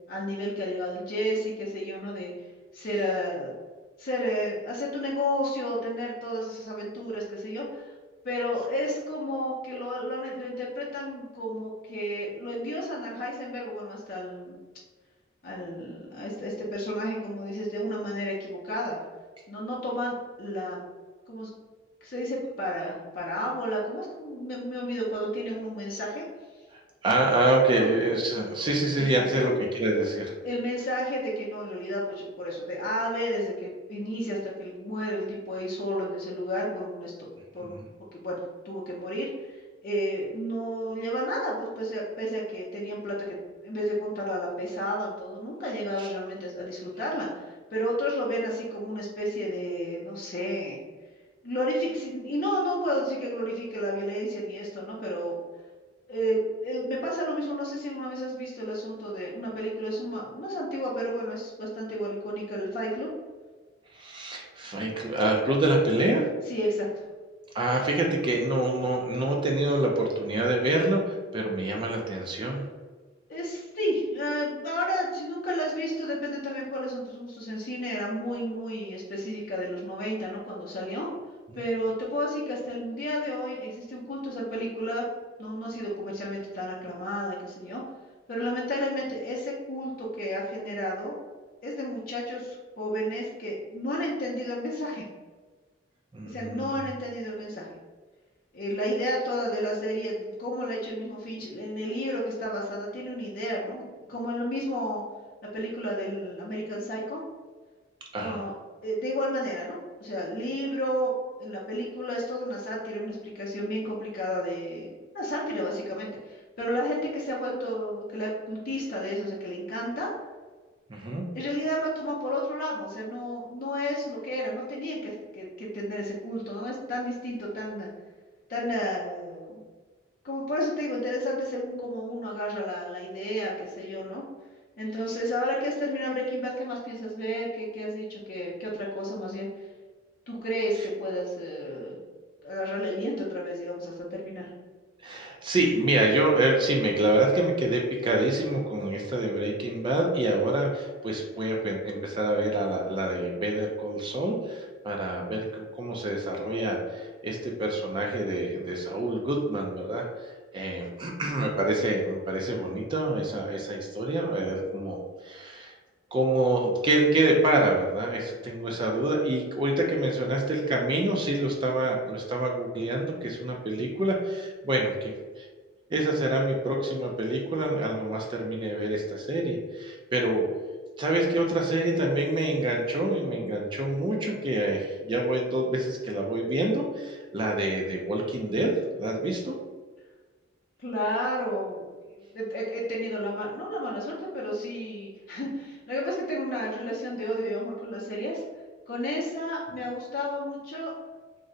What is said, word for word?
al nivel que ha llegado el Jesse, qué sé yo, ¿no? De ser, eh, ser, eh, hacer tu negocio, tener todas esas aventuras, qué sé yo, pero es como que lo, lo, lo interpretan como que lo endiosan a Heisenberg, bueno, hasta el, al, a este, este personaje, como dices, de una manera equivocada. No, no toman la, ¿cómo se dice? Para, parábola, ¿cómo es? Me, me olvido cuando tienen un mensaje. Ah, ah, ok, es- sí, sí, sí, ya sé lo que quieres decir. El mensaje de que no, en realidad, pues por eso, de A a B, desde que inicia hasta que muere el tipo ahí solo en ese lugar, por un esto, por, Ujú. porque, bueno, tuvo que morir, eh, no lleva nada, pues pese a, pese a que tenían plata que en vez de contarla la pesaban, todo, nunca llegaron realmente a disfrutarla, pero otros lo ven así como una especie de, no sé, glorific, y no, no puedo decir que glorifique la violencia ni esto, ¿no? Pero eh, eh, me pasa lo mismo, no sé si alguna vez has visto el asunto de una película, es una, no es antigua, pero bueno, es bastante igual icónica, el Fight Club. Fight Club, ¿al Club de la Pelea? Sí, exacto. Ah, fíjate que no, no, no he tenido la oportunidad de verlo, pero me llama la atención. Es, sí, eh, ahora si nunca la has visto, depende también cuáles son tus gustos en cine, era muy, muy específica de los noventa, ¿no? Cuando salió, pero te puedo decir que hasta el día de hoy existe un culto a esa película, no, no ha sido comercialmente tan aclamada, qué sé yo, pero lamentablemente ese culto que ha generado es de muchachos jóvenes que no han entendido el mensaje, o sea, no han Mm, entendido el mensaje. Eh, la idea toda de la serie, cómo lo ha hecho el mismo Finch, en el libro que está basada, tiene una idea, ¿no? Como en lo mismo, la película del American Psycho, ajá. ah, eh, de igual manera, ¿no? O sea, el libro, en la película es toda una sátira, una explicación bien complicada de, una sátira básicamente, pero la gente que se ha vuelto, que la cultista de eso, o sea, que le encanta, Ujú. en realidad lo toma por otro lado, o sea, no, no es lo que era, no tenían que, que, que entender ese culto, no es tan distinto, tan, tan, eh, como por eso te digo, interesante según cómo uno agarra la, la idea, qué sé yo, ¿no? Entonces, ahora que has terminado Breaking Bad, ¿qué más piensas ver? ¿Qué, qué has dicho? ¿Qué, qué otra cosa más bien tú crees que puedas eh, agarrarle el viento otra vez, digamos, hasta terminar? Sí, mira, yo eh, sí, me, la verdad es que me quedé picadísimo con esta de Breaking Bad y ahora pues voy a pe- empezar a ver a la, la de Better Call Saul para ver c- cómo se desarrolla este personaje de, de Saul Goodman, ¿verdad? Eh, me parece, me parece bonito esa, esa historia, a ver cómo, cómo, qué, qué depara, ¿verdad? Es- tengo esa duda. Y ahorita que mencionaste El Camino, sí lo estaba, lo estaba googleando, que es una película. Bueno, que esa será mi próxima película, al nomás termine de ver esta serie. Pero, ¿sabes qué otra serie también me enganchó y me enganchó mucho? Que eh, ya voy dos veces que la voy viendo, la de The Walking Dead, ¿la has visto? Claro, he, he- he tenido la mala, no la mala suerte, pero sí. Lo que pasa es que tengo una relación de odio y amor con las series. Con esa me ha gustado mucho.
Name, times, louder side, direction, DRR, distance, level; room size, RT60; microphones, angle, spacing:
voice 1, 0.1-2.3 2.7-3.5 4.0-7.9 8.2-14.6 15.4-19.0 19.5-20.8 21.3-21.5 22.0-26.3 27.7-27.9 28.9-29.5 30.4-37.3 37.5-37.8 38.1-38.4 38.6-43.4 43.6-50.8 51.4-55.4 56.1-63.1 66.5-66.9 73.3-81.1 81.6-85.1 85.4-87.8 88.3-91.1 91.6-95.1 96.2-97.7 98.5-105.0 105.5-107.2 108.2-108.5 108.8-111.1 111.4-114.9 115.1-120.1 121.3-127.9 128.5-129.6 130.2-134.2 134.8-139.5 140.3-142.0 142.4-144.5 190.8-191.8 192.2-198.4 198.9-200.9, equal, 50° left, -5 dB, 0.5 m, -32 dB
voice 2, 26.7-30.3 37.6-37.8 46.0-46.1 63.9-66.3 67.5-72.6 96.1-96.8 108.1-108.4 120.9-121.3 145.0-165.0 165.2-165.7 166.1-175.1 175.4-175.5 175.9-180.4 181.0-188.7 189.0-189.6, right 1 dB, 25° right, 0 dB, 0.4 m, -27 dB
2.6 x 2.1 x 3.7 m, 1.4 s
head